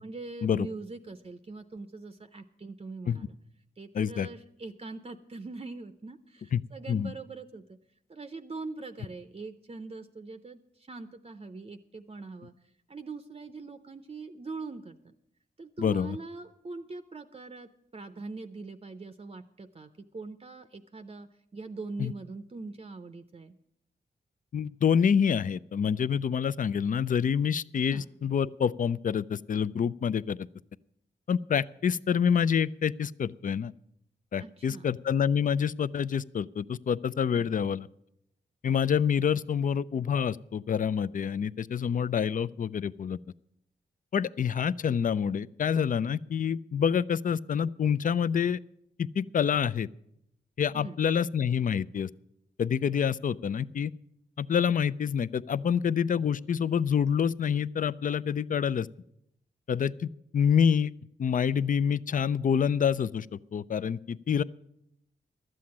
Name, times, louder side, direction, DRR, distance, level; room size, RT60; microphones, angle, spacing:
voice 1, 0.0-3.4 3.8-7.8 8.1-12.5 12.9-15.1 15.6-23.5 27.9-28.1 34.4-34.9 37.3-37.5 50.7-51.0, right 3 dB, 30° right, 9 dB, 0.6 m, -42 dB
voice 2, 3.9-4.3 6.5-6.6 6.9-7.1 15.8-16.2 22.0-22.1 24.5-30.4 31.3-33.7 34.3-37.9 38.6-43.2 44.1-48.6 49.0-49.9 50.6-52.1 52.6-53.9 54.4-58.9 59.7-60.9 61.2-64.4, left 7 dB, 50° left, 19 dB, 0.4 m, -27 dB
12.5 x 7.8 x 8.5 m, 0.78 s
wide cardioid pair, 85°, 18 cm